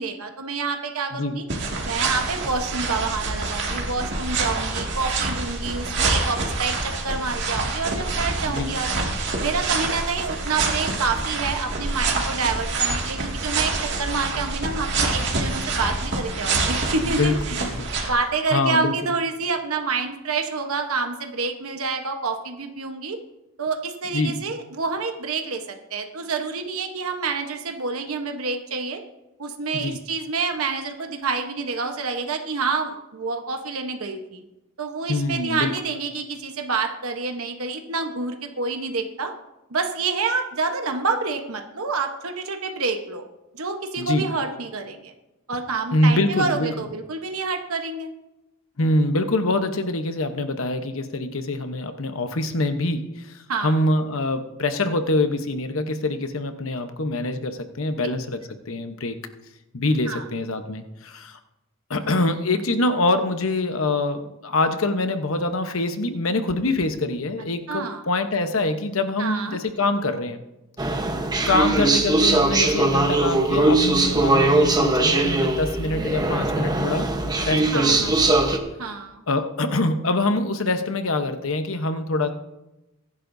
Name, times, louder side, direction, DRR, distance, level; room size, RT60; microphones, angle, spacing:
voice 1, 0.0-1.4 1.8-9.0 9.4-17.7 18.0-23.2 23.6-25.6 25.9-29.0 29.4-34.4 34.8-39.3 39.7-43.2 43.5-45.1 45.5-48.1 53.5-53.7 60.1-60.2 67.7-68.0 69.2-69.6 71.4-71.8 77.7-78.1 78.8-79.2, right 4 dB, 85° right, 4 dB, 1.1 m, -28 dB
sound 1, 1.5-18.1, right 3 dB, 55° right, 2.2 m, -26 dB
voice 2, 17.0-17.9 18.5-18.9 24.1-24.4 29.7-30.0 35.1-35.7 44.0-44.3 45.9-46.7 48.8-59.2 59.7-61.4 61.9-70.4 71.5-77.1 77.4-78.3 79.3-82.3, left 2 dB, 70° left, 8 dB, 1.0 m, -24 dB
sound 2, 70.8-78.6, right 2 dB, 20° right, 1.0 m, -20 dB
22.0 x 11.0 x 2.7 m, 0.98 s
head